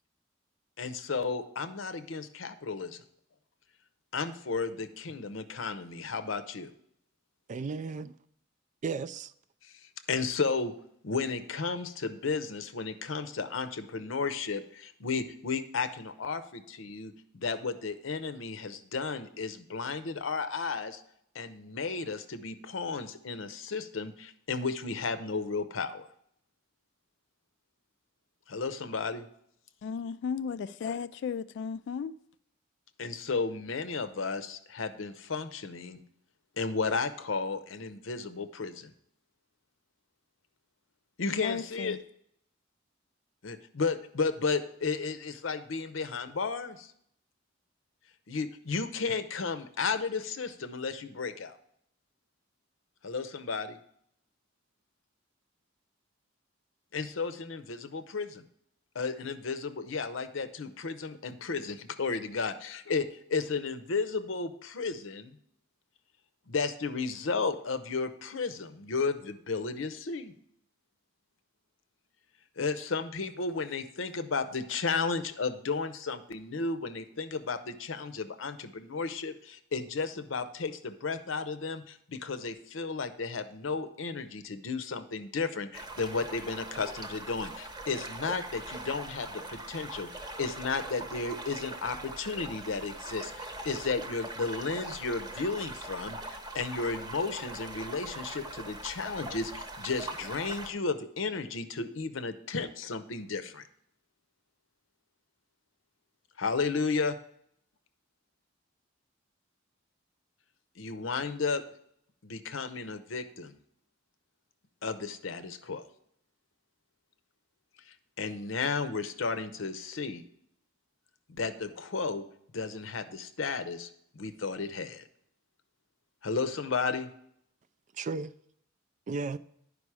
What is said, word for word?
And so I'm not against capitalism. I'm for the kingdom economy. How about you? Amen. Yes. And so when it comes to business, when it comes to entrepreneurship, we we I can offer to you that what the enemy has done is blinded our eyes and made us to be pawns in a system in which we have no real power. Hello, somebody. Mm-hmm. What a sad truth. Mm-hmm. And so many of us have been functioning in what I call an invisible prison. You can't see Mercy. it, but but but it, it- it's like being behind bars. You you can't come out of the system unless you break out. Hello, somebody. And so it's an invisible prison. Uh, an invisible, yeah, I like that too. Prism and prison. Glory to God. It- it's an invisible prison that's the result of your prism, your ability to see. Uh, some people, when they think about the challenge of doing something new, when they think about the challenge of entrepreneurship, it just about takes the breath out of them because they feel like they have no energy to do something different than what they've been accustomed to doing. It's not that you don't have the potential. It's not that there is an opportunity that exists. It's that you're, the lens you're viewing from and your emotions in relationship to the challenges just drains you of energy to even attempt something different. Hallelujah. You wind up becoming a victim of the status quo. And now we're starting to see that the quo doesn't have the status we thought it had. Hello, somebody? True. Yeah.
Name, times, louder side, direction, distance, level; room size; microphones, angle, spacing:
voice 1, 0.8-3.0 4.1-6.7 9.6-9.7 10.1-10.7 11.0-21.0 21.3-26.1 28.5-29.3 33.0-36.0 36.6-38.9 41.2-42.0 43.4-46.9 48.3-51.6 53.0-53.8 56.9-58.4 58.9-65.4 66.5-70.3 72.6-90.1 90.4-103.6 106.4-107.2 110.8-111.6 112.2-113.6 114.8-115.9 118.2-120.2 121.3-122.2 122.5-123.9 124.1-125.0 126.2-127.1, left 4 dB, 80° left, 0.7 m, -33 dB
voice 2, 7.5-8.1 8.8-9.3 128.0-128.3 129.1-129.4, right 4 dB, 40° right, 0.3 m, -34 dB
voice 3, 29.8-32.1 41.3-42.0, left 6 dB, 65° left, 0.3 m, -35 dB
sound 1, 85.7-100.7, right 2 dB, 20° right, 0.8 m, -41 dB
10.0 x 5.2 x 4.7 m
head